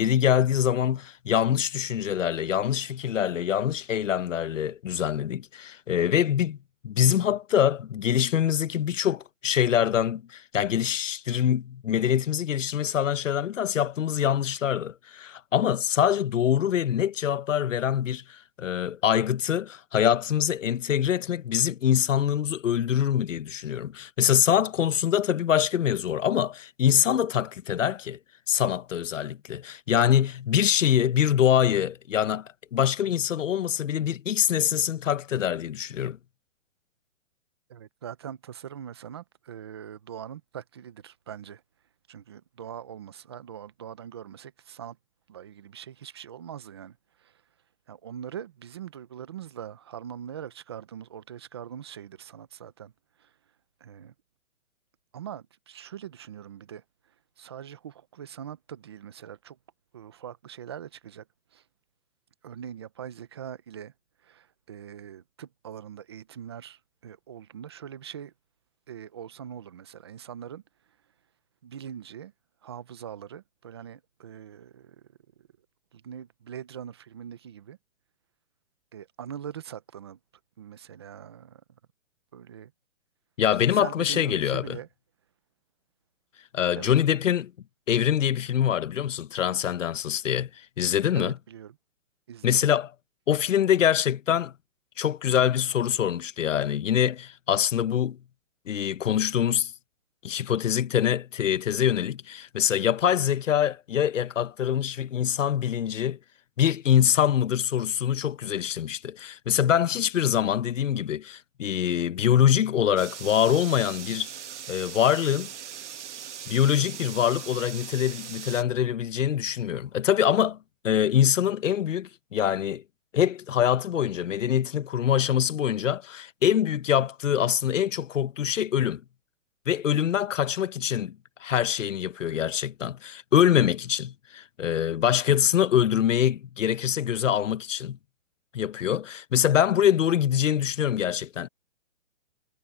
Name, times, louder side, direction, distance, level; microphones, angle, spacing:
voice 1, 0.0-6.6 6.8-28.2 28.5-36.2 83.4-84.8 86.5-87.5 87.9-90.5 90.8-91.3 92.4-92.9 93.3-94.5 95.0-98.2 98.7-99.7 100.2-106.2 106.6-114.3 114.7-115.5 116.5-120.6 120.8-122.8 123.1-129.0 129.7-138.0 138.5-141.5, left 9 dB, 75° left, 1.0 m, -24 dB
voice 2, 37.7-41.6 42.1-45.0 45.3-47.4 47.9-52.9 53.2-53.3 53.8-54.1 55.1-59.6 59.9-61.3 61.5-61.6 62.4-63.9 64.2-68.3 68.9-70.6 71.6-72.3 72.6-75.0 75.4-75.5 75.9-77.8 78.9-80.2 80.6-81.8 82.3-82.7 83.5-84.9 86.7-87.2 91.1-91.8 92.3-92.7, right 9 dB, 20° right, 0.7 m, -42 dB
sound 1, 113.0-118.6, right 9 dB, 65° right, 1.8 m, -40 dB
hypercardioid pair, 170°, 39 cm